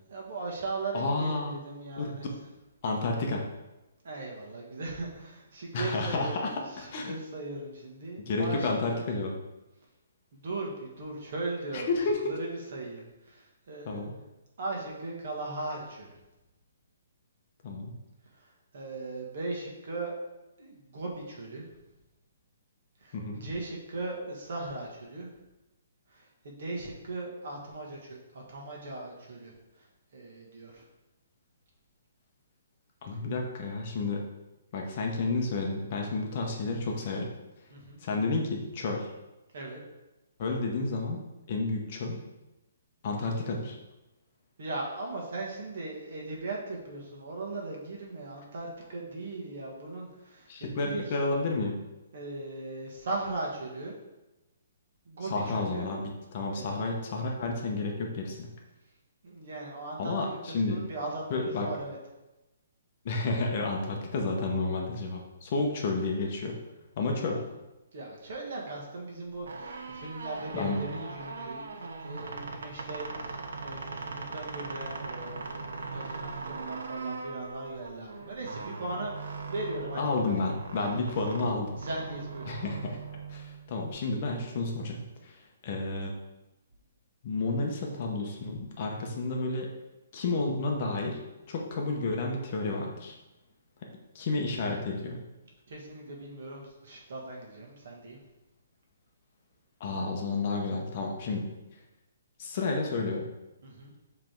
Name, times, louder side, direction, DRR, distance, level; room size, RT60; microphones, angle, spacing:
voice 1, 0.1-2.3 4.0-9.0 10.3-11.9 12.2-14.1 14.6-16.2 18.3-20.1 20.6-21.7 23.0-25.3 26.1-29.9 30.1-30.9 33.1-33.2 37.7-38.0 39.5-39.8 44.6-51.2 52.1-53.9 55.0-55.9 56.5-56.7 59.2-62.0 67.2-67.4 67.9-80.4 80.7-81.5 81.8-82.5 95.7-98.2 103.6-103.9, right 2 dB, 50° right, -1 dB, 1.6 m, -38 dB
voice 2, 0.9-1.5 2.0-2.1 2.8-3.4 5.7-7.1 8.3-9.3 11.7-12.2 13.9-14.1 17.6-17.9 23.1-23.4 33.0-34.3 34.7-37.3 38.0-39.1 40.4-41.2 41.5-42.2 43.0-43.8 50.5-51.8 55.3-58.5 60.0-60.8 61.3-61.7 63.0-66.6 67.0-67.4 70.5-70.8 79.9-81.8 82.5-83.0 83.3-86.2 87.2-89.7 90.1-91.2 91.5-93.2 94.1-95.2 99.8-101.5 102.4-103.2, left 3 dB, 30° left, 0 dB, 0.8 m, -31 dB
sound 1, 69.3-83.9, right 4 dB, 80° right, 0.8 m, -40 dB
7.5 x 3.3 x 4.5 m, 1.0 s
hypercardioid pair, 175°, 0 cm